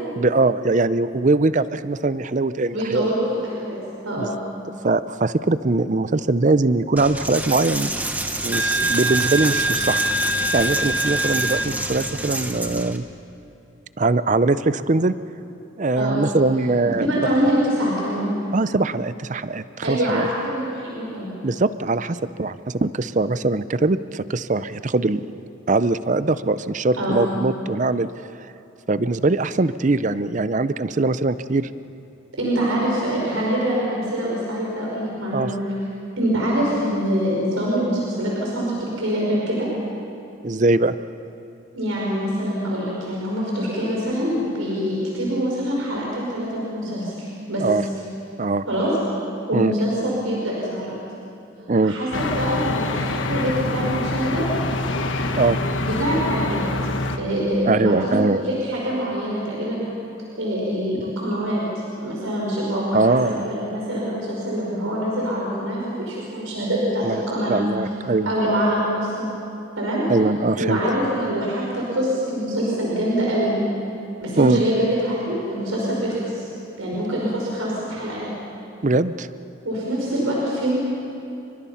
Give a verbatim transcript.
ب آه، يعني و ويرجع في الآخر مثلًا يحلو تاني أحيانًا. بيطوّلوا في الأحداث، آه. بالضبط. ف ففكرة إن المسلسل لازم يكون عدد حلقات معيّن مش ب بالنسبة لي مش مش صح. يعني مثلًا في مثلًا دلوقتي مسلسلات مثلًا على على Netflix بتنزل آآ آه، مثلًا بتبقى تمانية و9 كمان. آه سبع حلقات، تسع حلقات، خمس ياه! حلقات. كده حلو أوي. بالضبط، على حسب طبعًا، حسب القصة مثلًا اتكتبت، فالقصة هي هتاخد ال عدد الحلقات ده وخلاص، مش شرط نقعد آه. نمُط ونعمل. فبالنسبة لي أحسن بكتير، يعني يعني عندِك أمثلة مثلًا كتير. أنت عارف هنرجع للأمثلة بس عايزة أقول لك آه، معلومة، أنت عارف إن نظام المسلسلات أصلًا في تركيا غير كده؟ إزاي بقى؟ يعني مثلًا هاقول لك، يعني هُم في تركيا مثلًا بيكتبوا مثلًا حلقتين ثلاثة في المسلسل آه، بس، آه، خلاص؟ إمم، والمسلسل بيبدأ يتعرض، إمم، حسب بقى الريت بتاع المسلسل آه، بتاع الحلقات، آآ على أيوه، حسب أيوه، ريت حاجة معيّنة تقريبًا آآ القنوات، مثلًا مش الموقع بس، آه، لأ مثلًا المسلسل لمّا هو نازل على قناة فبيشوف المشاهدات بتاعة معاك، القناة لأ دي معاك، أيوه، أو العرض أصلًا، تمام؟ أيوه، آه ومع فهمت. ذلك لو حتى قصة المسلسل جامدة أوي، بس هي مش إمم، جايبة ريت عالي، المسلسل بيخلص، يعني ممكن يخلص في خمس، ست حلقات، بجد؟ وفي نفس الوقت فيلم.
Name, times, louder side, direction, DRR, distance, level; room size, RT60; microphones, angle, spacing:
voice 1, 0.2-3.1 4.2-4.3 4.8-7.9 8.4-10.0 10.5-13.0 14.0-15.1 15.8-17.1 18.5-20.3 21.4-25.2 25.7-28.1 28.4-28.5 28.9-31.7 35.3-35.5 40.4-41.0 47.6-47.8 48.4-48.6 49.5-49.7 51.7-52.0 55.4-55.6 57.7-58.4 62.9-63.5 67.0-67.2 67.5-68.3 70.1-71.0 74.4-74.6 78.8-79.3, right 3 dB, 35° right, 13 dB, 0.5 m, -21 dB
voice 2, 2.7-4.2 16.0-16.2 17.0-18.3 19.8-21.3 27.0-27.2 32.4-35.6 36.2-39.7 41.8-47.7 48.7-48.9 49.5-51.0 51.8-54.4 55.8-56.6 57.2-59.8 60.4-61.6 62.0-67.5 68.3-69.3 69.8-70.0 70.6-73.5 74.2-76.5 76.8-78.3 79.6-80.8, equal, 85° right, -4 dB, 5.4 m, -24 dB
Coin (dropping), 7.0-13.0, right 1 dB, 10° right, 0.9 m, -24 dB
sound 1, 52.1-57.2, left 2 dB, 65° left, 1.4 m, -25 dB
29.0 x 24.5 x 5.8 m, 2.8 s
head